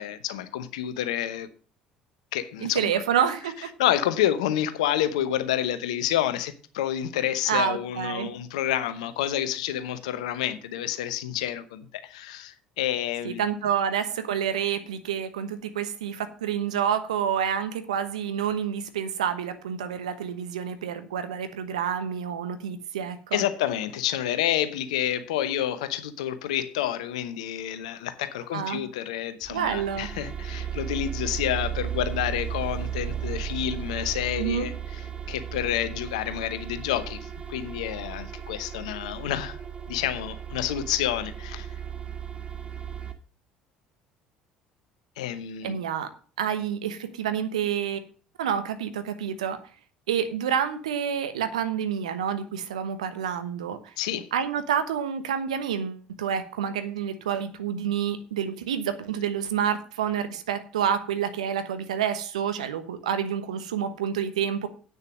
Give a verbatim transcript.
insomma il computer che Il insomma telefono. no, il computer con il quale puoi guardare la televisione, se proprio ti interessa Ah, un okay. un programma, cosa che succede molto raramente, devo essere sincero con te. Sì, Ehm tanto adesso con le repliche, con tutti questi fattori in gioco, è anche quasi non indispensabile, appunto, avere la televisione per guardare programmi o notizie, ecco. Esattamente, ci sono le repliche, poi io faccio tutto col proiettore, quindi l l'attacco al Ah, computer e insomma bello. lo utilizzo sia per guardare content, film, Mh-mh. serie, che per giocare magari ai videogiochi. Quindi è anche questa una una diciamo una soluzione. E Ehm mi ha hai effettivamente no, no, ho capito, ho capito. E durante la pandemia, no, di cui stavamo parlando, Sì. hai notato un cambiamento, ecco, magari nelle tue abitudini dell'utilizzo appunto dello smartphone rispetto a quella che è la tua vita adesso? Cioè lo co avevi un consumo appunto di tempo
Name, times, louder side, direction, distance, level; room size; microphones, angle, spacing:
voice 1, 0.0-1.5 2.3-3.0 3.8-13.6 23.3-34.7 35.3-39.6 39.9-41.7 45.2-45.8 54.0-54.3, left 11 dB, 70° left, 0.9 m, -29 dB
voice 2, 2.6-3.7 7.5-8.3 13.2-23.4 28.5-28.8 29.5-30.1 34.3-34.7 45.6-46.1 46.4-48.0 48.4-49.6 50.1-53.9 54.3-64.7, right 8 dB, 75° right, 1.0 m, -28 dB
sound 1, 29.4-43.1, right 9 dB, 30° right, 1.6 m, -35 dB
8.7 x 6.7 x 6.2 m
figure-of-eight pair, 60°, 4 cm